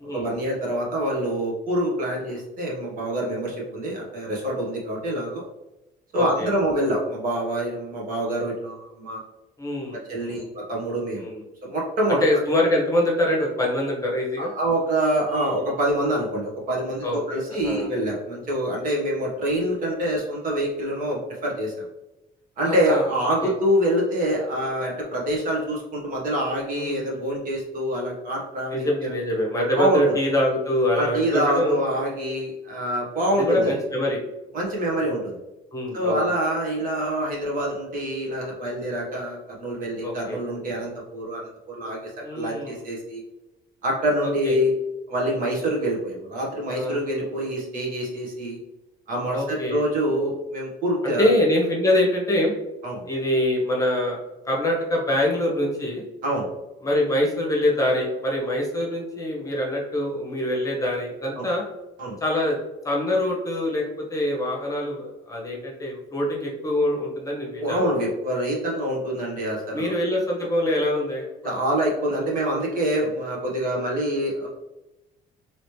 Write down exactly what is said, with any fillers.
One year తర్వాత వాళ్ళు Coorg plan చేస్తే మా బావగారు మెంబర్‌షిప్ ఉంది. అంటే రిసార్ట్ ఉంది కాబట్టి ఎలాగో సో ఓకే. అందరము వెళ్ళాం. మా బావ, మా బావగారు ఇట్లా మా, హ్మ్. మా చెల్లి, మా తమ్ముడు, మేము. హ్మ్. సో అంటే మొట్టమొదట సుమారుగా ఎంతమందుంటారండి? ఒక పది మందుంటారా ఈజీగా? ఆ! ఒక ఆ! ఒక పది మందనుకోండి. ఒక పది మందితో ఓకే. కలిసి ఆ! వెళ్ళాం. మంచిగా అంటే మేము ట్రైన్ కంటే సొంత వెహికల్‌ను ప్రిఫర్ చేసాం. అంటే ఆహా! ఓకే. ఆగుతూ వెళితే ఆహ్, అంటే ప్రదేశాలు చూసుకుంటూ మధ్యలో ఆగి ఏదో హ్మ్. భోంచేస్తూ అలా కార్ ట్రావెలింగ్ నిజమే. చేస్తే నిజమే. మధ్య మధ్యలో బావుంటుంది. టీ తాగుతూ ఆ! అలా టీ వెళ్తుండడం తాగుతూ ఆగి ఆహ్, అది కూడా బావుంటుందది. మంచి మెమరీ. మంచి మెమరీ ఉంటుంది. హ్మ్. సో, అవును. అలా ఇలా హైదరాబాద్ నుండి ఇలా బయలుదేరాక కర్నూల్ వెళ్ళి, ఓకే. కర్నూల్ నుండి అనంతపూర్, అనంతపూర్‌లో ఆగేసి అక్కడ లంచ్ హ్మ్. చేసేసి, అక్కడి నుండి ఓకే. మళ్ళీ మైసూర్‌కెళ్ళిపోయాము. రాత్రి ఆ! మైసూర్‌కెళ్ళిపోయి స్టే చేసేసి, ఆ మరుసటి ఓకే. రోజు మేము కూర్గ్ చ అంటే నేను విన్నదేంటంటే, అవును. ఇది మన కర్ణాటక బెంగుళూరు నుంచి అవును. మరి మైసూర్ వెళ్ళే దారి, మరి మైసూర్ నుంచి మీరన్నట్టు మీరు వెళ్ళే దారి అవును. ఇదంతా అవును. చాలా సన్న రోడ్డు లేకపోతే వాహనాలు అదేంటంటే ఫ్లోటింగ్ ఎక్కువ ఉంటుందని నేను విన్నాను. అవును. విపరీతంగా ఉంటుందండి అసలు. మీరు వెళ్ళిన సందర్భంలో ఎలా ఉంది అప్పుడు? చాలా ఎక్కువుంది. అంటే మేము అందుకే మ కొద్దిగా మళ్ళీ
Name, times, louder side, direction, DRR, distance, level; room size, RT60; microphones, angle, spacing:
voice 1, 0.1-5.4 6.1-9.2 9.9-11.2 11.6-12.2 14.4-21.8 22.6-29.1 29.7-30.2 30.9-33.8 34.5-35.4 35.9-43.2 43.8-44.7 45.1-48.6 49.1-51.3 52.8-53.0 56.2-56.5 61.3-61.5 62.0-62.2 67.6-69.9 71.4-74.5, right 1 dB, 55° right, -2 dB, 1.2 m, -26 dB
voice 2, 6.1-6.5 9.6-10.4 11.1-11.4 12.2-14.5 17.0-18.0 22.6-23.2 23.4-23.5 26.7-27.2 28.7-31.8 33.3-34.2 35.7-36.3 40.0-40.4 42.2-42.8 44.2-44.5 46.7-47.0 49.3-49.8 51.0-52.5 53.1-54.2 54.4-56.0 56.8-61.6 62.2-62.6 62.8-63.8 64.1-67.9 69.7-71.6, left 1 dB, 20° left, -1 dB, 1.0 m, -24 dB
3.0 x 3.0 x 3.1 m, 0.98 s
cardioid pair, 110°, 17 cm